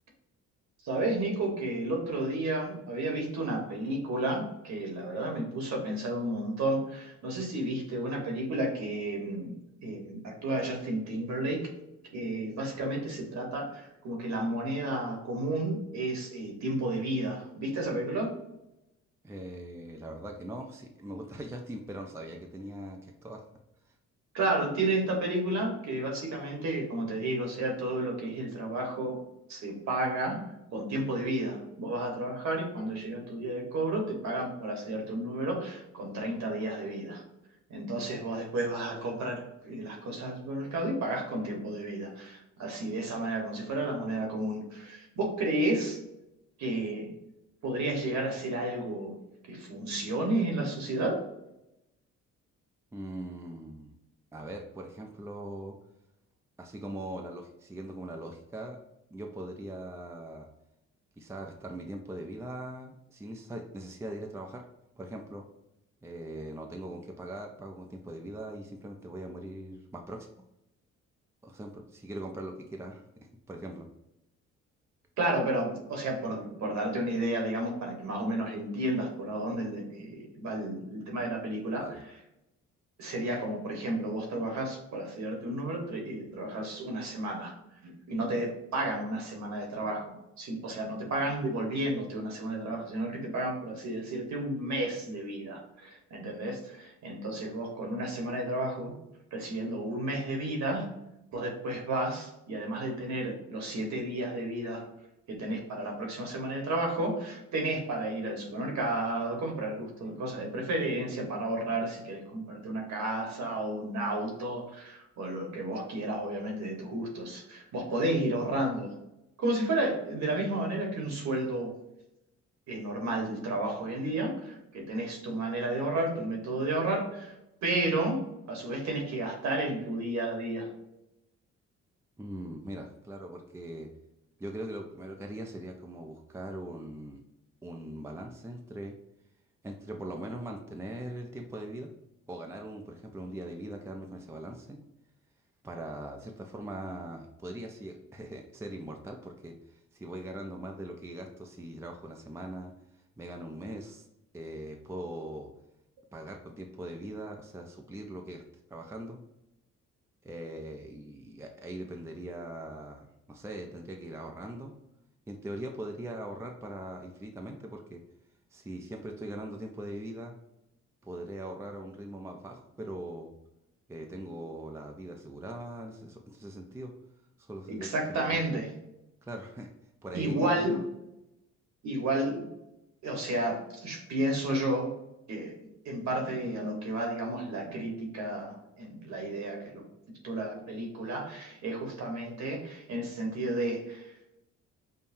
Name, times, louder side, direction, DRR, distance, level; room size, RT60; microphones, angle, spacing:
voice 1, 0.8-11.7 12.1-18.3 24.3-29.2 29.5-37.2 37.7-46.0 46.6-47.1 47.6-49.1 49.5-51.2 75.2-81.9 83.0-87.5 87.8-98.9 99.3-100.9 101.3-104.9 105.3-118.9 119.4-121.7 122.7-127.3 127.6-130.7 177.7-178.7 180.1-180.8 181.8-182.5 183.0-184.9 185.3-185.6 185.8-189.8 190.2-194.2, right 1 dB, 65° right, 1 dB, 1.4 m, -32 dB
voice 2, 19.2-23.4 23.9-24.0 52.9-54.0 54.3-55.8 56.6-58.8 59.1-60.5 61.2-64.6 65.0-65.4 66.0-70.3 71.4-73.0 73.5-73.9 81.7-82.0 132.2-133.9 134.4-137.2 137.6-138.9 139.6-141.9 142.3-144.8 145.6-152.7 153.2-154.1 154.3-155.5 156.1-158.4 158.7-159.2 160.2-164.7 165.3-168.0 168.5-170.3 171.0-173.3 173.9-176.9 177.4-178.4 179.2-179.7 180.0-180.8, right 1 dB, 10° right, 2 dB, 0.5 m, -41 dB
5.4 x 2.2 x 2.7 m, 0.87 s
cardioid pair, 90°, 30 cm